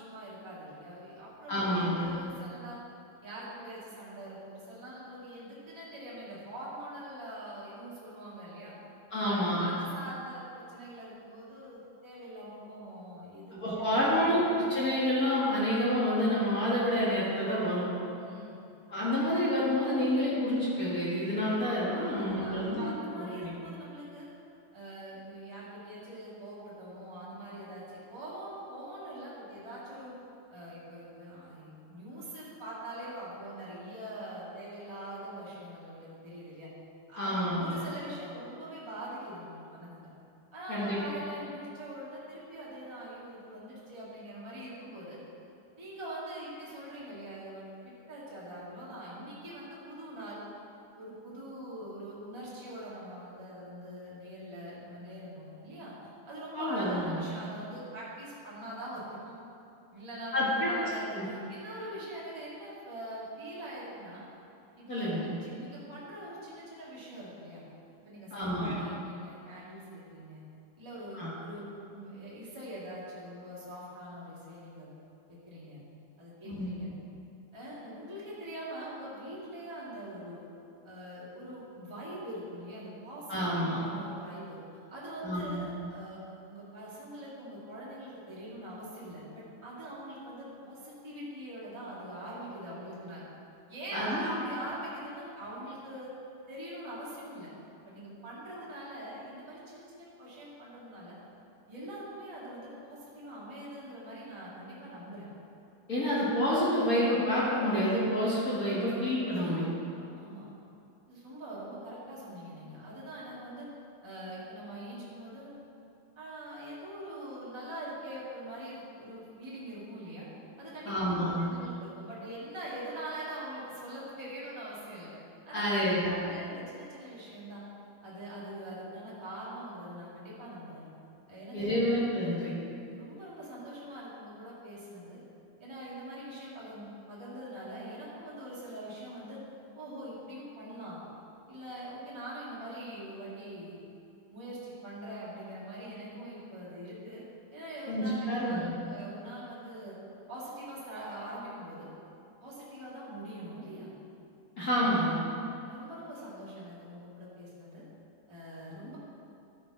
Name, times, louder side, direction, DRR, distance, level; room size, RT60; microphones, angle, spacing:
voice 1, 0.0-2.8 3.2-8.7 9.2-14.3 18.2-18.6 21.8-24.3 24.7-30.1 30.5-36.7 37.1-40.1 40.5-45.2 45.8-47.7 48.1-50.4 51.0-55.9 56.2-59.3 59.9-64.2 64.8-67.6 68.0-70.4 70.8-74.9 75.3-75.8 76.2-76.9 77.5-80.4 80.8-84.6 84.9-93.2 93.7-96.1 96.5-97.5 97.8-101.1 101.7-105.3 109.3-109.6 110.0-110.5 111.1-113.7 114.0-115.5 116.1-120.3 120.6-125.1 125.4-127.6 128.0-130.8 131.3-131.9 132.9-135.2 135.6-139.4 139.7-141.0 141.5-143.8 144.3-147.2 147.5-149.9 150.3-151.9 152.4-153.9 155.6-157.8 158.3-159.0, right 1 dB, 10° right, -8 dB, 1.4 m, -43 dB
voice 2, 1.5-2.1 9.1-9.7 13.5-14.4 14.7-17.9 18.9-22.9 23.2-23.5 37.1-37.7 40.7-41.0 56.5-57.3 60.3-60.7 61.1-61.2 64.9-65.3 68.3-68.7 71.1-71.3 76.4-76.7 83.3-83.8 85.2-85.6 93.9-94.2 105.9-109.7 120.8-121.5 125.5-126.1 131.5-132.5 147.9-148.7 154.6-155.2, equal, 35° left, -8 dB, 1.4 m, -28 dB
12.0 x 6.0 x 5.0 m, 2.6 s
omnidirectional pair, 4.4 m